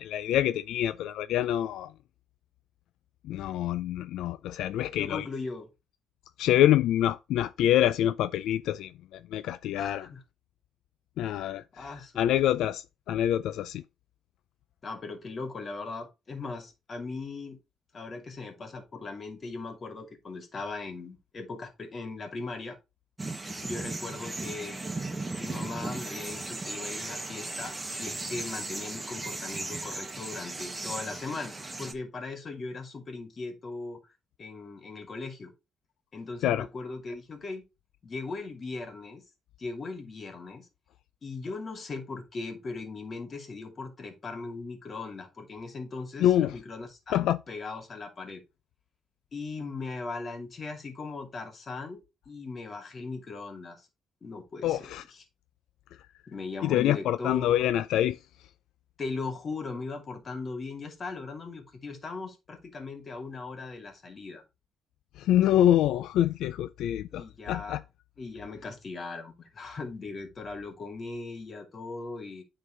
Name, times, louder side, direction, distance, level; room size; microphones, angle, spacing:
voice 1, 0.0-1.9 3.2-5.3 6.4-10.1 11.2-13.8 36.4-36.7 46.2-46.6 47.1-47.4 54.6-55.0 56.6-58.2 65.2-67.8, left 12 dB, 85° left, 0.3 m, -26 dB
voice 2, 4.9-5.7 9.7-10.2 11.4-12.4 14.8-17.6 17.9-22.8 23.6-24.8 25.4-34.0 34.4-35.5 36.1-37.7 38.0-39.2 39.6-40.7 41.2-48.4 49.3-52.0 52.3-53.8 54.2-54.9 56.3-57.7 59.0-64.4 67.1-67.8 68.2-72.4, left 3 dB, 45° left, 2.4 m, -39 dB
sound 1, 23.2-31.9, right 2 dB, 20° right, 1.5 m, -36 dB
9.5 x 3.9 x 3.9 m
cardioid pair, 90°, 0 cm